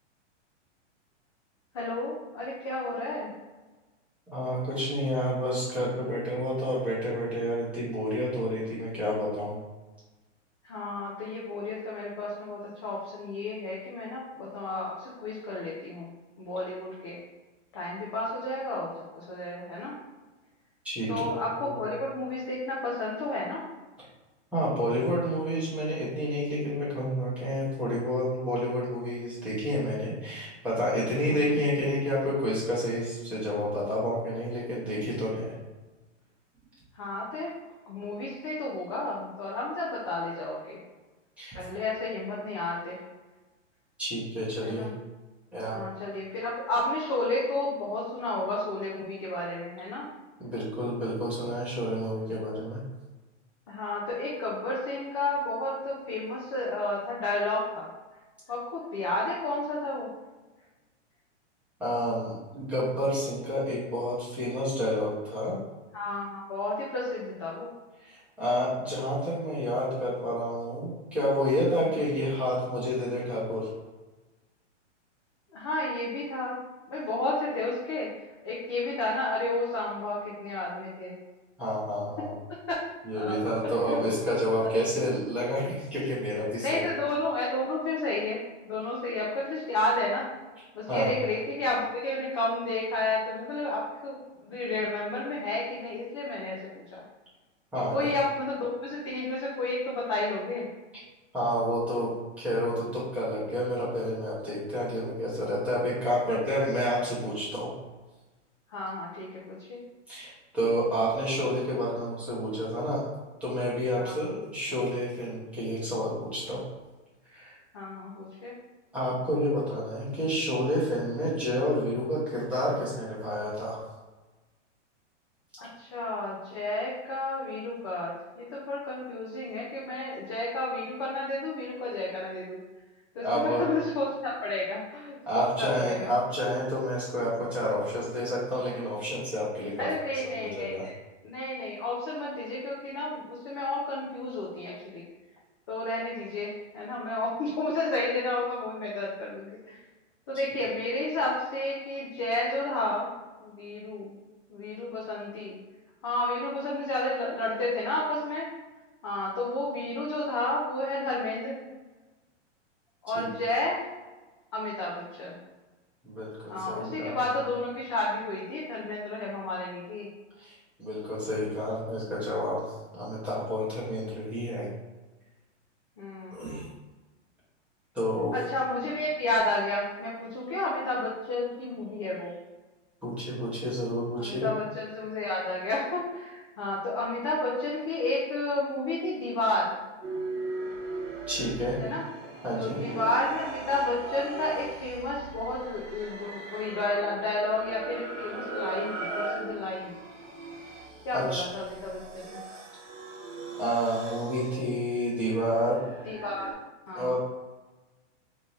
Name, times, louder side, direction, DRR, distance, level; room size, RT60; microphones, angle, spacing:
voice 1, 1.7-3.3 10.6-16.1 16.4-17.2 17.7-19.9 21.1-23.6 31.2-31.6 37.0-37.5 37.9-40.8 41.5-43.0 44.6-44.9 45.7-50.1 53.7-57.9 58.5-60.1 65.9-67.7 71.9-72.0 75.5-76.6 76.9-78.1 78.4-81.2 82.7-82.8 83.1-84.0 84.6-84.7 86.6-90.3 90.7-94.2 94.4-97.0 97.9-100.7 106.3-106.4 108.7-109.8 114.0-114.3 117.7-118.5 125.6-132.6 133.1-136.1 139.8-140.9 141.2-145.0 145.7-149.8 150.3-153.1 153.4-154.1 154.5-155.6 156.0-158.5 159.0-161.6 163.0-163.8 164.5-165.4 166.5-170.1 176.0-176.7 178.3-182.3 184.2-189.7 191.8-192.1 192.5-199.9 201.0-202.4 206.0-206.5 206.9-207.2, left 2 dB, 25° left, -5 dB, 0.4 m, -31 dB
voice 2, 4.3-9.6 20.8-21.2 21.6-21.7 24.5-35.5 41.4-41.5 44.0-44.9 45.5-45.8 50.4-52.8 61.8-65.5 68.1-73.7 81.6-82.3 83.0-86.8 90.9-91.1 97.7-98.1 101.3-102.1 102.4-107.7 110.1-113.0 113.4-116.6 117.3-117.6 118.9-123.8 133.2-133.6 135.3-140.8 163.1-163.2 166.0-167.2 170.4-172.6 172.9-174.7 176.3-176.6 177.9-178.3 183.0-184.5 191.3-191.8 192.4-192.8 201.1-201.4 203.6-205.8 206.9-207.2, equal, 5° right, -10 dB, 1.0 m, -29 dB
sound 1, 190.0-206.5, right 2 dB, 85° right, 0.9 m, -39 dB
3.4 x 2.8 x 3.0 m, 1.2 s
hypercardioid pair, 155°, 36 cm